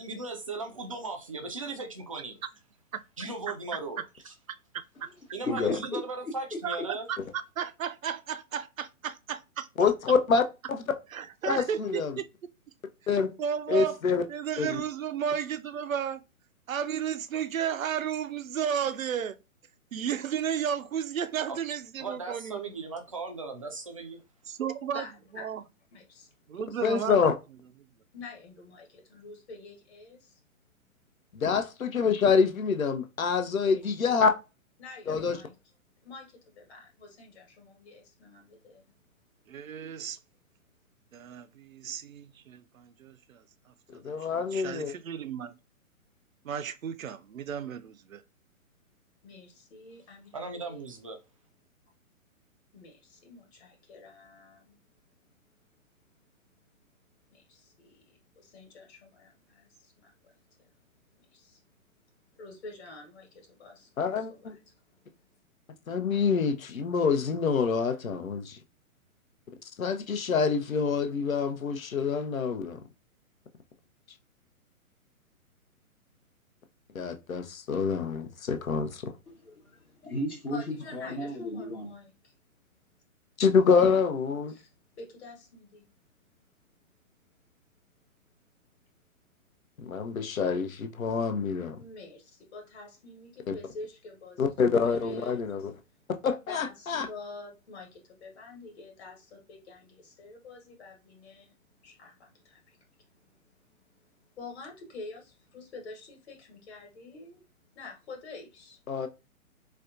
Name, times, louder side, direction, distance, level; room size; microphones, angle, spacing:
voice 1, 0.0-2.4 3.2-4.0 4.3-4.4 5.3-7.1 21.5-21.6 22.0-24.5 50.3-51.2, right 3 dB, 25° right, 0.4 m, -37 dB
voice 2, 5.4-6.0 79.3-82.0, equal, 85° left, 1.1 m, -35 dB
voice 3, 6.6-9.7 11.1-12.3 13.1-14.0 14.3-16.2 16.7-19.4 19.9-22.6 24.5-25.1 25.3-25.6 26.5-27.3 39.5-40.2 41.1-43.4 43.9-45.5 46.4-48.2, right 8 dB, 70° right, 0.6 m, -33 dB
voice 4, 9.8-10.4 10.7-10.8 11.5-12.1 13.1-13.3 13.7-14.2 14.6-14.8 26.8-27.3 31.3-34.3 35.1-35.4 44.0-44.9 64.0-64.5 65.9-68.6 69.8-72.8 76.9-79.1 83.4-84.6 89.8-91.8 93.5-93.6 94.4-95.7 96.2-97.1 108.9-109.1, left 5 dB, 70° left, 0.7 m, -26 dB
voice 5, 24.9-25.5 25.9-26.9 28.1-30.4 33.6-34.3 34.8-35.5 36.0-38.9 45.1-45.2 49.2-50.9 52.7-54.8 57.3-60.7 61.2-61.6 62.3-64.8 80.5-82.1 84.5-85.9 91.8-94.5 94.8-95.7 96.5-101.5 101.8-103.4 104.4-107.4 107.7-108.8, left 3 dB, 45° left, 1.3 m, -48 dB
4.3 x 2.3 x 2.4 m
figure-of-eight pair, 125°, 43 cm